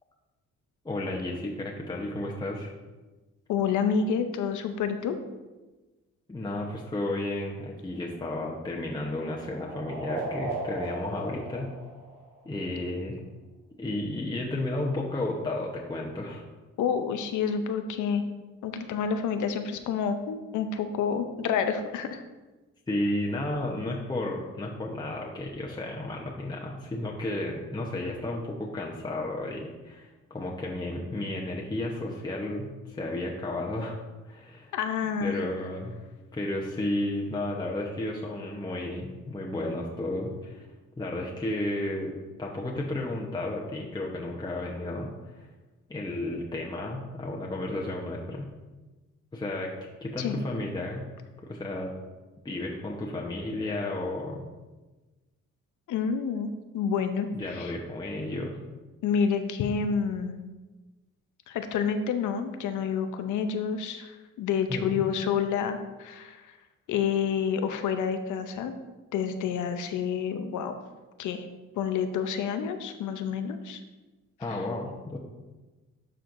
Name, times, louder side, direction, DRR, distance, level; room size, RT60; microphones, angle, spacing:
voice 1, 0.8-2.7 6.3-11.7 12.4-13.2 13.8-16.4 22.9-34.0 34.2-34.7 35.2-36.0 36.3-40.7 41.0-42.1 42.4-45.5 45.9-48.5 49.3-49.7 50.0-51.1 51.5-51.9 52.4-54.4 57.3-58.6 64.7-65.0 74.4-75.2, left 1 dB, 15° left, -2 dB, 0.9 m, -33 dB
voice 2, 3.5-5.2 16.8-18.2 18.6-22.2 34.7-35.4 50.2-50.4 55.9-57.7 59.0-60.4 61.5-64.1 64.4-66.4 66.9-68.7 69.1-70.7 71.2-71.4 71.7-73.8, left 6 dB, 80° left, 8 dB, 0.7 m, -28 dB
sound 1, 8.0-12.7, right 3 dB, 85° right, 1.4 m, -38 dB
11.5 x 4.4 x 2.6 m, 1.2 s
cardioid pair, 90°, 30 cm